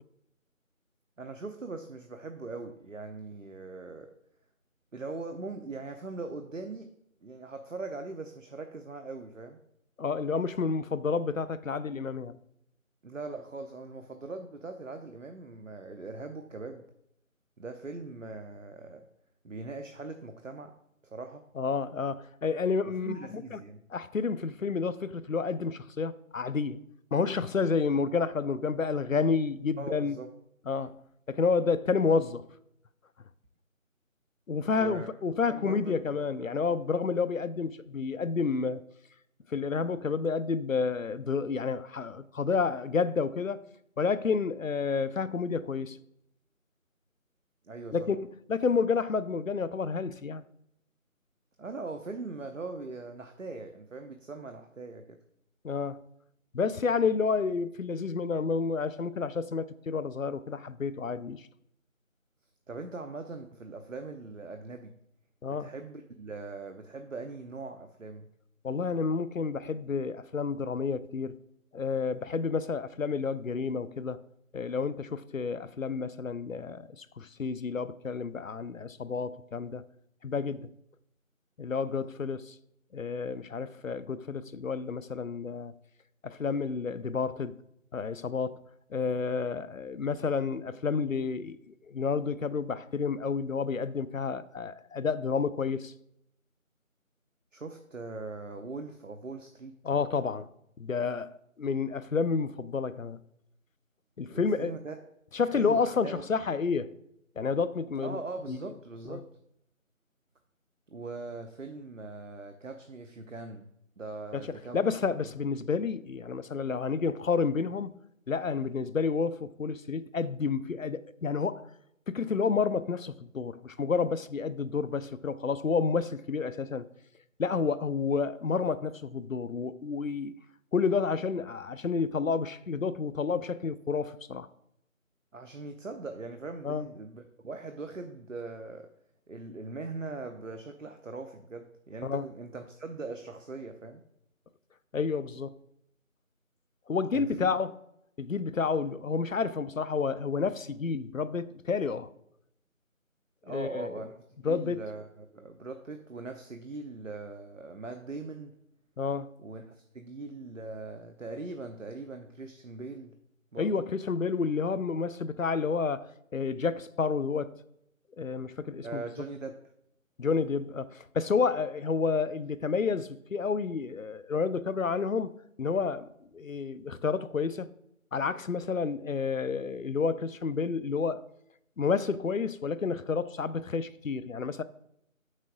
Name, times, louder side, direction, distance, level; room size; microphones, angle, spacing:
voice 1, 1.2-4.1 4.9-6.9 7.2-9.6 13.0-16.8 17.6-19.1 19.4-20.7 21.0-21.4 23.0-23.8 29.8-30.3 34.8-35.1 35.5-36.5 47.6-48.1 51.6-55.2 62.7-64.9 65.5-68.3 97.5-99.8 104.3-105.0 105.4-106.3 108.0-109.2 110.9-113.7 114.0-114.8 135.3-138.9 139.3-144.0 147.1-147.5 153.4-158.5 159.4-163.1 163.5-163.7 168.8-169.6, right 3 dB, 65° right, 0.7 m, -41 dB
voice 2, 10.0-12.4 21.6-23.6 23.9-26.8 27.1-30.2 30.7-31.0 31.3-32.5 34.5-38.8 39.5-43.6 44.0-46.0 47.9-50.4 55.6-56.0 56.5-61.4 65.4-65.7 68.6-71.4 71.7-74.2 74.5-79.8 80.2-80.7 81.6-82.6 82.9-85.7 86.2-87.6 87.9-88.6 88.9-95.9 99.8-100.5 100.8-103.2 104.2-104.7 105.3-106.9 107.4-108.2 108.5-108.6 109.1-109.2 114.3-114.5 114.7-117.9 118.3-121.7 122.1-126.9 127.4-130.3 130.7-134.5 136.6-136.8 142.0-142.2 144.9-145.5 146.9-147.7 148.2-152.1 153.5-154.0 154.4-154.8 159.0-159.3 163.6-167.5 168.2-169.0 170.2-175.3 175.6-176.1 176.3-177.7 178.1-181.2 181.8-184.6, left 5 dB, 70° left, 0.6 m, -30 dB
7.0 x 6.4 x 3.8 m
figure-of-eight pair, 180°, 41 cm